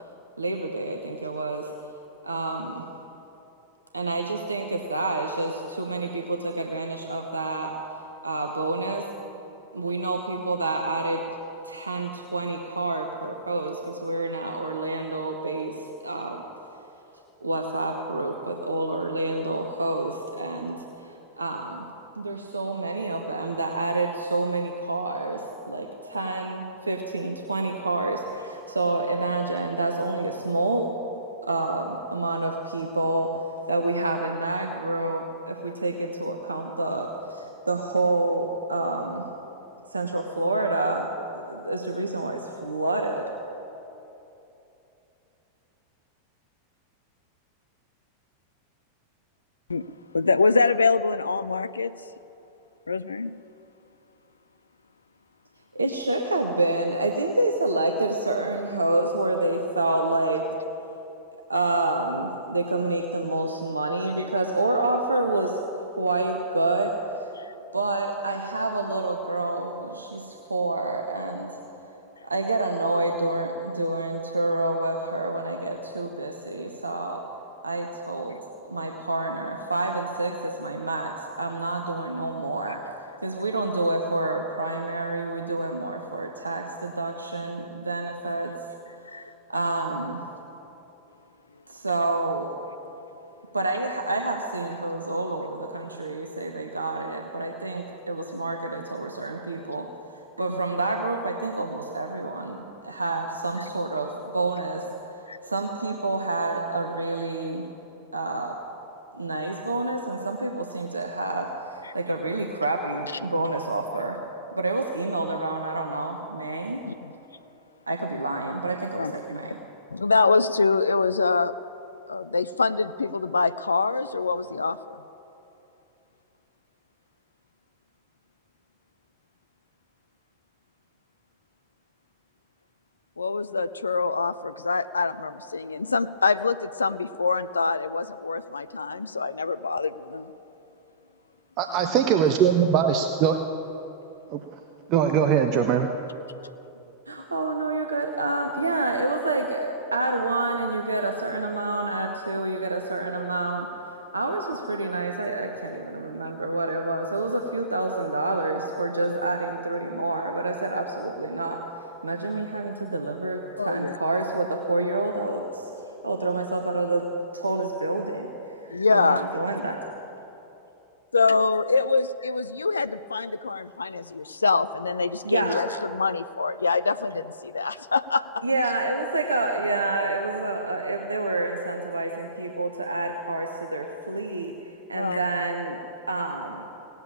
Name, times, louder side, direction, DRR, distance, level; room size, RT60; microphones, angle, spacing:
voice 1, 0.4-1.7 2.2-2.9 3.9-7.7 8.2-9.0 9.7-11.2 11.6-16.4 17.4-20.8 21.4-21.9 22.2-30.9 31.4-33.3 33.7-39.3 39.9-43.3 55.7-60.4 61.5-67.0 67.7-71.5 72.3-77.2 77.6-78.4 78.7-81.1 81.4-82.8 83.2-88.5 89.1-89.2 89.5-90.2 91.7-92.6 93.5-99.9 100.4-104.9 105.1-107.7 108.1-108.6 109.1-114.2 114.5-116.8 117.9-119.6 147.1-153.7 154.1-161.6 162.0-165.6 166.0-167.0 167.3-168.3 168.6-169.8 175.2-175.7 178.4-184.5 184.9-186.7, right 2 dB, 80° right, 3 dB, 0.9 m, -28 dB
voice 2, 50.1-51.9 52.9-53.3 67.4-67.5 89.1-89.2 105.3-105.4 111.8-111.9 116.9-117.1 119.0-119.1 119.9-121.5 122.1-124.8 133.2-140.3 163.6-164.0 168.7-169.2 171.1-178.4 184.9-185.2, left 4 dB, 75° left, 14 dB, 0.3 m, -24 dB
voice 3, 141.6-143.4 144.3-144.4 144.9-145.9, right 8 dB, 40° right, 6 dB, 0.7 m, -21 dB
17.5 x 8.1 x 8.6 m, 3.0 s
figure-of-eight pair, 90°, 0 cm